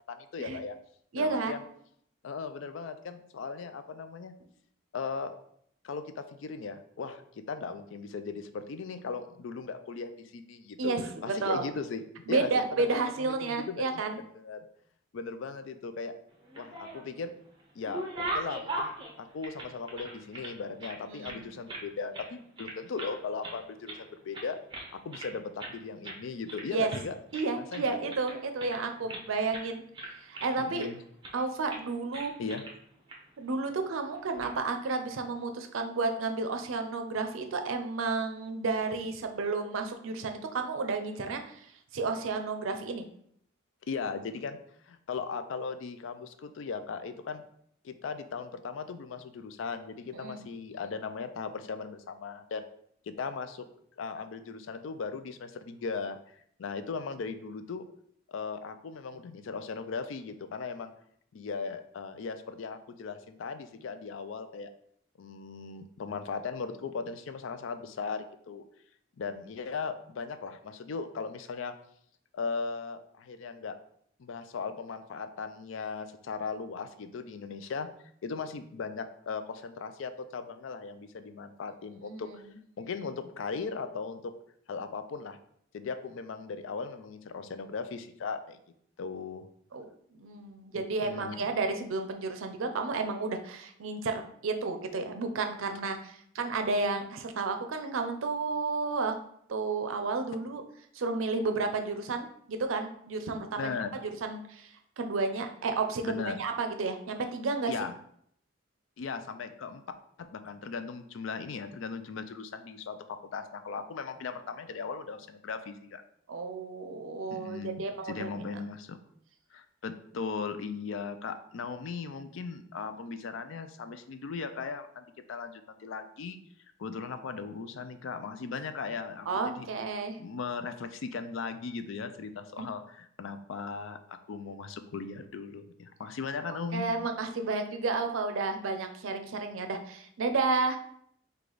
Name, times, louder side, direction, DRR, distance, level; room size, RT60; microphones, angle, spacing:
voice 1, 0.1-0.7 1.2-1.6 2.2-4.3 4.9-5.3 5.8-11.0 11.2-12.0 12.3-12.6 12.9-13.8 14.4-14.6 15.1-16.1 16.6-17.3 17.8-24.6 24.9-27.2 27.6-28.0 29.2-29.3 30.6-31.0 32.4-32.6 43.9-44.6 44.9-47.4 47.8-52.6 53.1-53.7 54.0-56.2 56.6-57.9 58.3-60.9 61.3-64.7 65.2-68.6 69.2-71.7 72.3-73.7 74.2-77.9 78.2-82.4 82.8-84.3 84.7-85.4 85.7-88.6 89.0-89.5 90.7-91.4 103.5-103.9 106.0-106.4 107.7-107.9 109.0-109.8 110.2-116.0 117.3-119.0 119.5-126.4 126.8-129.7 130.2-136.9, left 5 dB, 75° left, 9 dB, 0.4 m, -38 dB
voice 2, 1.1-1.6 10.8-11.7 12.3-14.2 21.1-21.4 26.7-26.9 27.3-29.8 30.1-30.9 31.3-32.3 33.4-41.7 41.9-43.0 50.1-50.5 82.0-82.2 89.7-89.9 90.1-99.2 99.5-100.6 100.9-103.8 104.0-107.7 116.3-118.4 129.3-130.2 132.6-132.7 136.7-140.8, right 3 dB, 80° right, 6 dB, 0.5 m, -32 dB
sound 1, 16.4-17.2 17.6-20.5 20.8-21.9 22.1-22.3 22.6-23.2 23.4-24.0 24.3-25.3 25.6-25.8 26.0-26.2 26.5-27.1 27.3-29.2 29.5-29.7 29.9-30.9 31.2-31.4 31.7-31.8 32.1-32.7 33.1-33.2 34.1-34.5, right 1 dB, 25° right, 0.5 m, -39 dB
4.8 x 2.3 x 3.8 m, 0.67 s
head